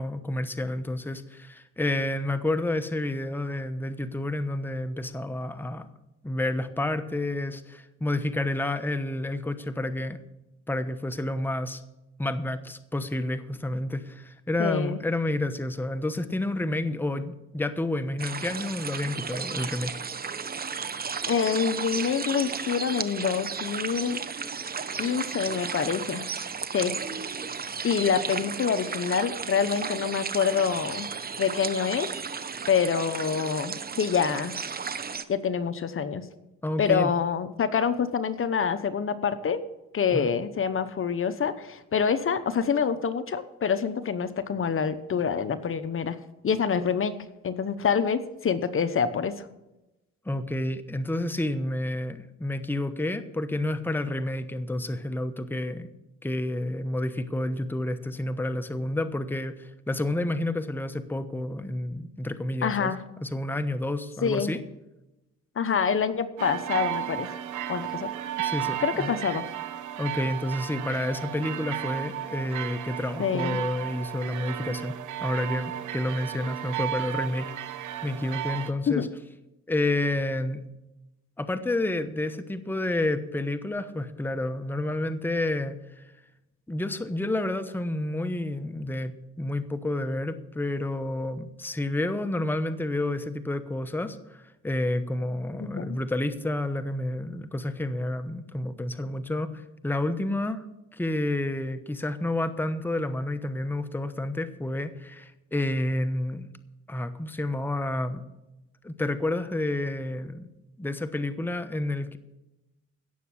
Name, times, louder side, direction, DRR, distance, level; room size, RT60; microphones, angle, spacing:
voice 1, 0.0-5.9 6.2-10.2 10.7-11.8 12.2-20.0 36.6-37.1 40.1-40.3 50.2-55.9 56.2-62.9 63.2-64.6 68.4-69.1 70.0-79.1 79.7-80.6 81.4-86.1 86.7-100.6 100.9-106.5 106.9-108.2 108.8-110.5 110.8-112.2, left 1 dB, 5° left, 10 dB, 1.0 m, -30 dB
voice 2, 14.6-15.0 21.3-24.2 24.9-26.2 26.7-26.9 27.8-31.1 31.4-32.1 32.7-34.5 35.3-36.2 36.8-39.6 39.9-46.2 46.4-47.1 47.4-49.5 62.6-63.0 64.2-64.5 65.6-67.3 67.7-68.1 68.8-69.5 73.2-73.6 78.9-79.0 95.6-96.0, left 6 dB, 45° left, 12 dB, 1.0 m, -26 dB
sound 1, 18.2-35.2, right 5 dB, 30° right, 0.9 m, -34 dB
sound 2, 66.4-78.7, right 12 dB, 75° right, 1.2 m, -34 dB
17.0 x 7.0 x 6.3 m, 0.95 s
cardioid pair, 90°, 30 cm